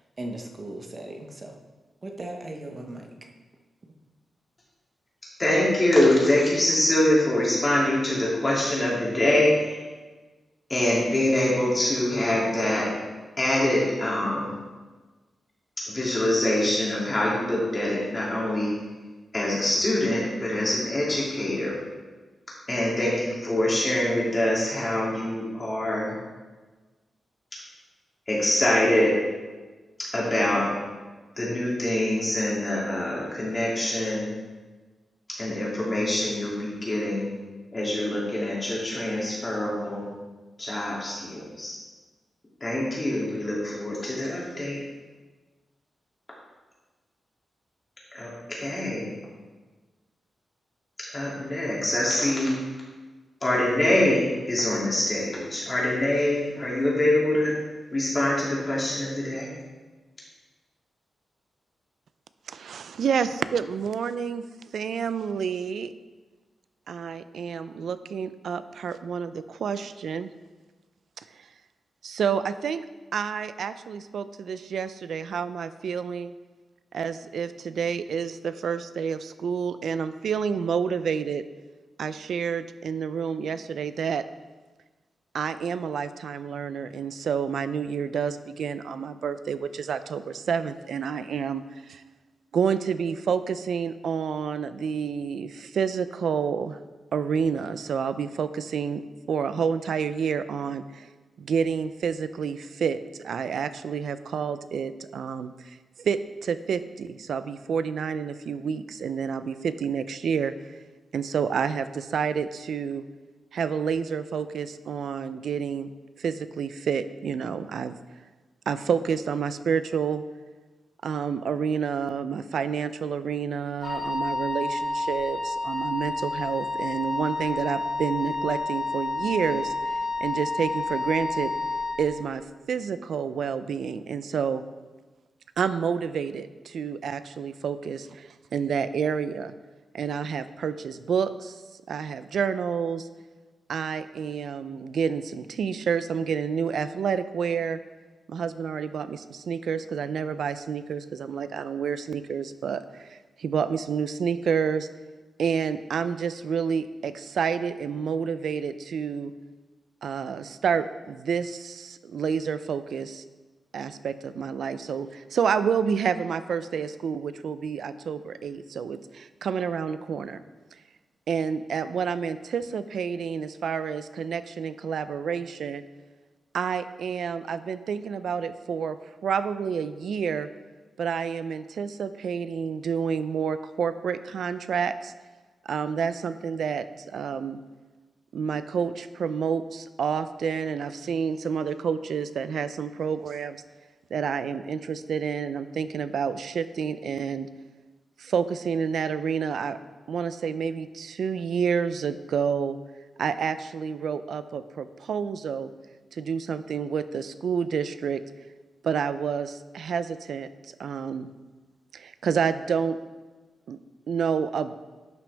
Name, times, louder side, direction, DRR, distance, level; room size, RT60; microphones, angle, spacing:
voice 1, 0.2-1.6 2.0-3.1, right 1 dB, 30° right, 2 dB, 0.8 m, -37 dB
voice 2, 5.4-9.8 10.7-12.9 13.4-14.5 15.9-18.7 19.3-21.8 22.7-26.2 28.3-29.2 30.0-30.7 31.4-34.3 35.4-37.2 37.7-40.1 40.6-41.8 42.6-44.8 48.1-49.1 51.0-52.6 53.4-57.5 57.9-59.5, left 1 dB, 25° left, -5 dB, 2.5 m, -24 dB
voice 3, 62.5-64.4 64.7-65.9 66.9-70.3 72.0-72.8 73.1-76.3 76.9-81.4 82.0-84.2 85.3-92.0 92.5-96.8 97.1-101.1 101.4-103.0 103.2-110.8 111.1-113.0 113.5-117.9 118.7-120.2 121.0-131.5 132.0-134.6 135.6-139.5 139.9-141.6 141.9-143.1 143.7-147.8 148.3-154.9 155.4-159.3 160.0-163.2 163.7-170.4 171.3-175.8 176.5-179.0 179.2-180.5 181.0-185.1 185.7-187.6 188.3-193.6 194.1-197.5 198.2-199.8 200.1-202.8 203.2-205.7 206.1-208.2 208.8-210.5 210.8-211.3 211.9-213.0 213.7-213.8 214.1-214.7, right 6 dB, 75° right, 13 dB, 0.4 m, -29 dB
Wind instrument woodwind instrument, 123.8-132.0, left 3 dB, 45° left, 2.2 m, -30 dB
11.5 x 6.1 x 3.4 m, 1.3 s
wide cardioid pair, 150°, 0 cm